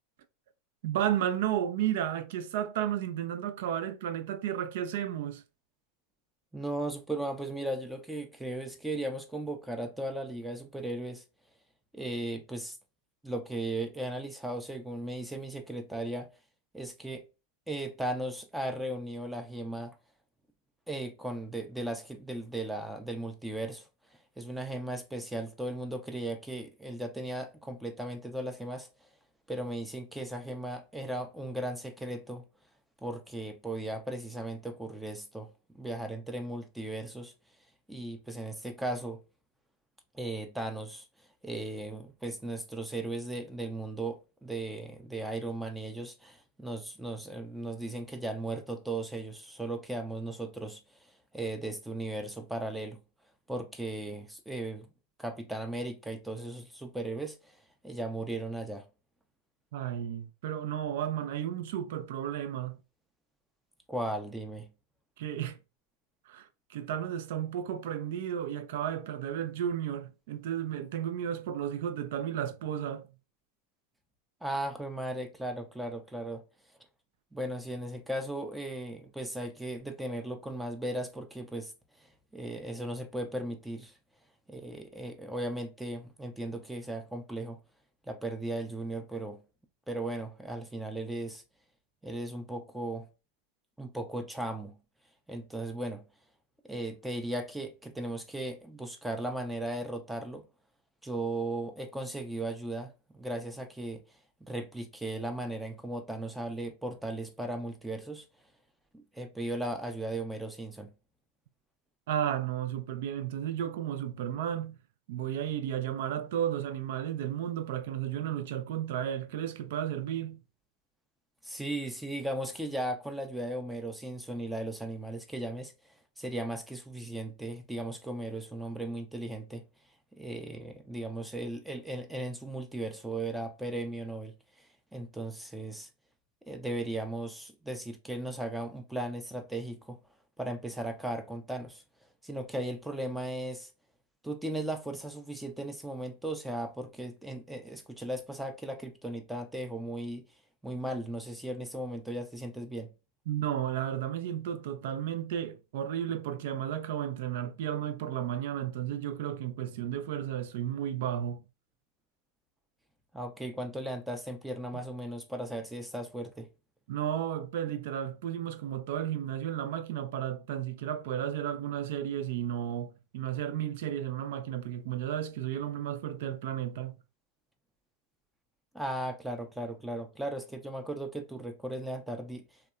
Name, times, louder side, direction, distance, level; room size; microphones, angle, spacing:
voice 1, 0.8-5.4 59.7-62.8 65.2-65.6 66.3-73.1 112.1-114.8 115.1-120.4 153.3-161.4 166.9-177.0, right 10 dB, 75° right, 0.3 m, -33 dB
voice 2, 6.5-11.2 11.9-12.8 13.2-16.3 16.7-17.2 17.7-20.0 20.9-23.9 24.4-29.1 29.5-32.4 33.0-37.3 37.9-39.2 40.1-41.1 41.4-51.0 51.3-53.0 53.5-54.9 55.2-57.6 57.8-58.8 63.9-64.7 74.4-76.4 77.3-81.7 82.0-83.9 84.5-87.6 88.1-89.4 89.9-91.4 92.0-93.1 93.8-94.8 95.3-96.1 96.7-100.5 101.0-104.0 104.4-108.3 108.9-110.9 121.4-125.7 126.2-129.6 130.2-135.9 136.5-140.0 140.4-141.8 142.2-143.7 144.2-150.2 150.6-152.9 163.1-166.5 178.7-182.6, right 1 dB, 5° right, 0.4 m, -37 dB
2.7 x 2.1 x 2.3 m
supercardioid pair, 130°, 0 cm